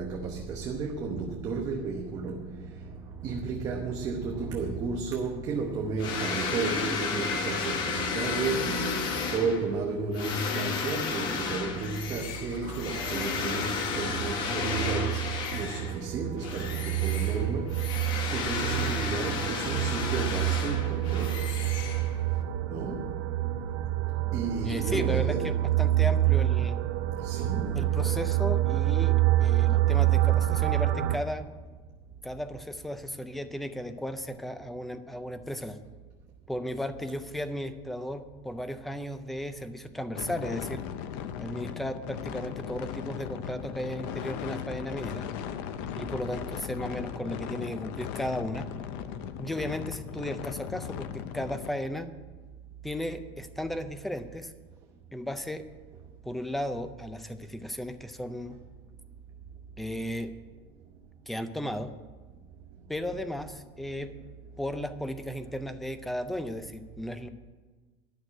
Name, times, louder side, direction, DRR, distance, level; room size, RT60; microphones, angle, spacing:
voice 1, 0.0-21.7 22.7-23.3 24.3-25.5 27.2-27.9, right 4 dB, 25° right, 0 dB, 1.0 m, -33 dB
sound 1, 6.0-16.0 16.4-22.4, left 5 dB, 30° left, 0.9 m, -33 dB
sound 2, 13.5-31.2, right 14 dB, 55° right, 0.7 m, -27 dB
voice 2, 24.6-26.8 27.8-31.5 32.2-35.8 36.5-40.8 41.4-45.3 45.9-48.7 49.4-52.1 52.8-54.5 55.1-55.7 56.2-58.6 59.8-60.3 61.3-61.9 62.9-64.1 64.6-67.3, equal, ahead, 10 dB, 0.4 m, -35 dB
sound 3, 40.1-51.7, left 9 dB, 50° left, 0.6 m, -37 dB
12.0 x 6.4 x 8.7 m, 1.3 s
cardioid pair, 180°, 15 cm